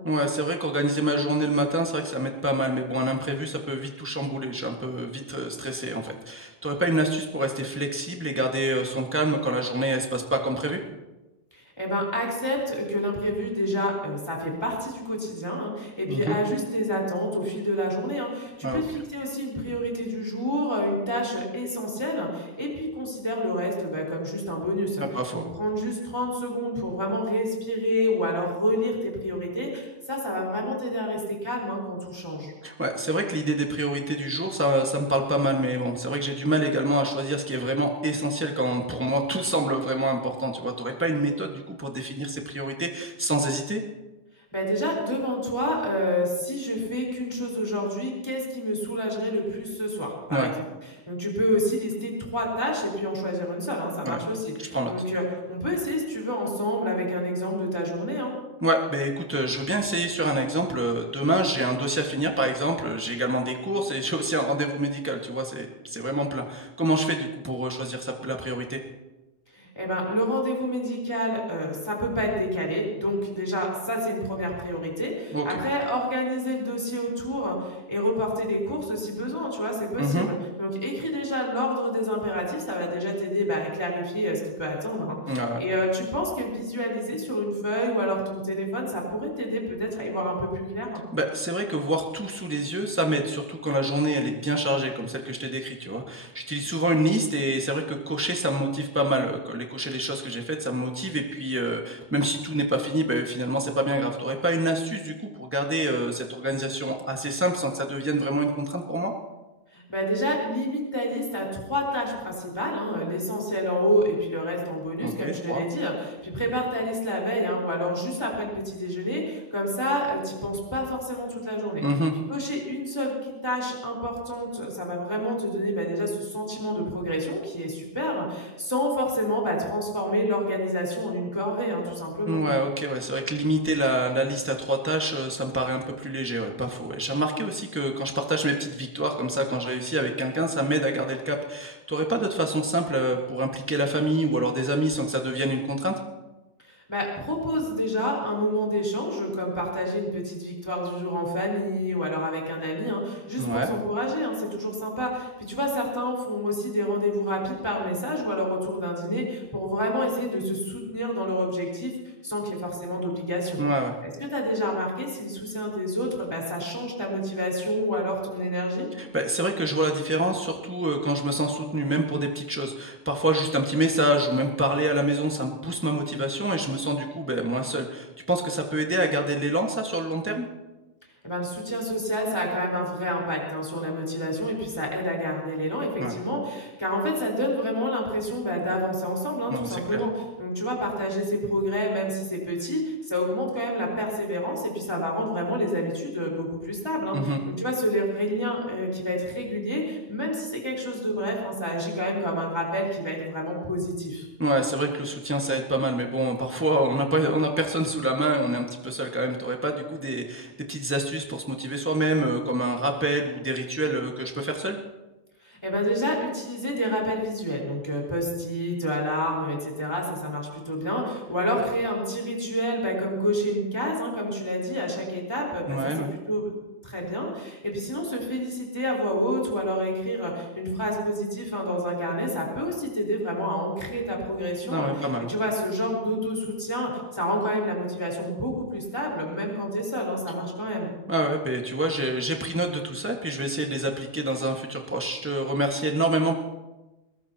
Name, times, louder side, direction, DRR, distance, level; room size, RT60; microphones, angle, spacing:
voice 1, 0.0-10.8 16.1-16.4 18.6-18.8 25.1-25.5 32.6-43.8 50.3-50.5 54.0-54.2 54.6-54.9 58.6-68.8 75.3-75.6 80.0-80.3 85.3-85.6 91.1-109.1 115.0-115.6 121.8-122.1 132.2-146.0 153.4-153.8 163.6-163.9 169.0-180.5 186.0-186.1 189.5-190.0 197.1-197.4 204.4-214.8 225.7-226.1 234.6-235.3 241.1-246.4, right 1 dB, 10° right, 2 dB, 1.6 m, -26 dB
voice 2, 11.5-25.0 25.3-32.5 44.5-50.5 51.1-58.3 69.5-91.0 109.7-121.8 122.3-132.4 146.6-161.9 162.2-163.6 164.0-168.9 181.2-204.3 215.4-226.5 226.8-240.9, equal, 20° left, -2 dB, 4.7 m, -28 dB
21.5 x 20.0 x 2.9 m, 1.1 s
omnidirectional pair, 1.3 m